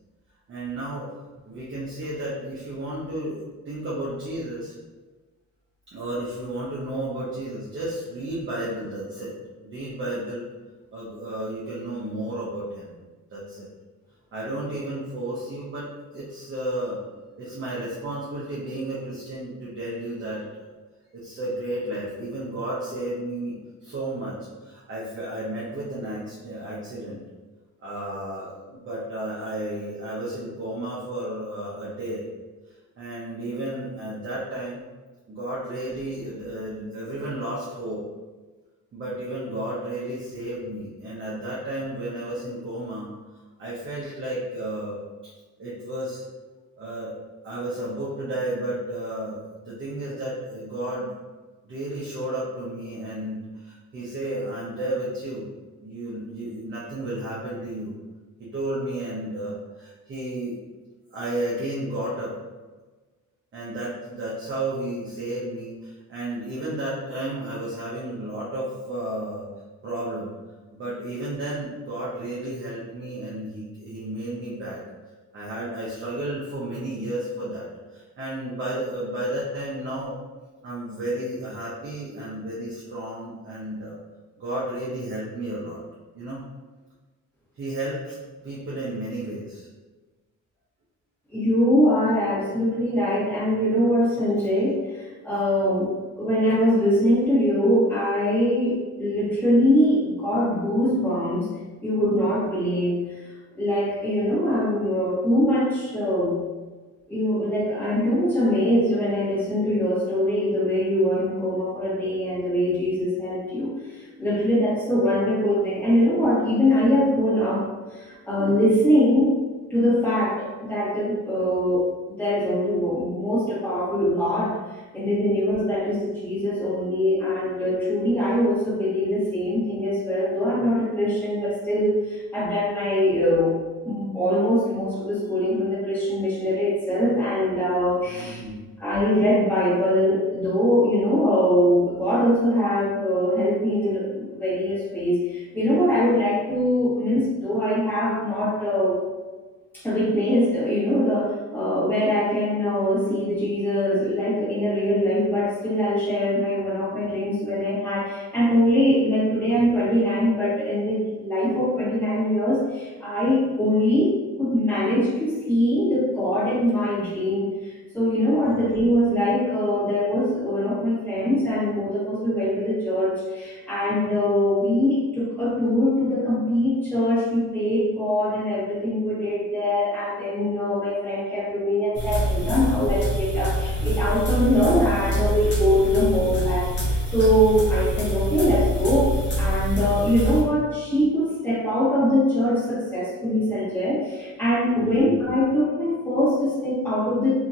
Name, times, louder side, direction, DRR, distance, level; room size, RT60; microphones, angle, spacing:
voice 1, 0.5-1.1 1.4-4.7 5.9-10.5 10.9-13.0 13.3-13.7 14.3-17.0 17.4-20.7 21.1-27.2 27.8-32.2 33.0-34.8 35.3-38.0 38.9-43.1 43.6-45.3 45.6-46.2 46.8-47.1 47.4-51.1 51.6-55.5 55.8-58.0 58.4-60.6 61.1-62.3 63.5-69.5 69.8-70.3 70.7-74.8 75.3-80.2 80.6-84.0 84.4-85.8 86.1-86.4 87.6-88.2 88.4-89.7 138.1-138.6 168.4-168.7 194.8-195.2, right 1 dB, 40° right, -7 dB, 0.7 m, -32 dB
voice 2, 91.3-101.5 101.8-103.0 103.5-106.4 107.1-119.4 119.7-124.6 124.9-133.6 133.8-138.4 138.8-149.0 149.7-197.3, equal, 5° left, -10 dB, 1.4 m, -23 dB
sound 1, 181.9-190.4, equal, 35° left, 0.7 m, -25 dB
2.8 x 2.7 x 2.5 m, 1.3 s
cardioid pair, 125°, 31 cm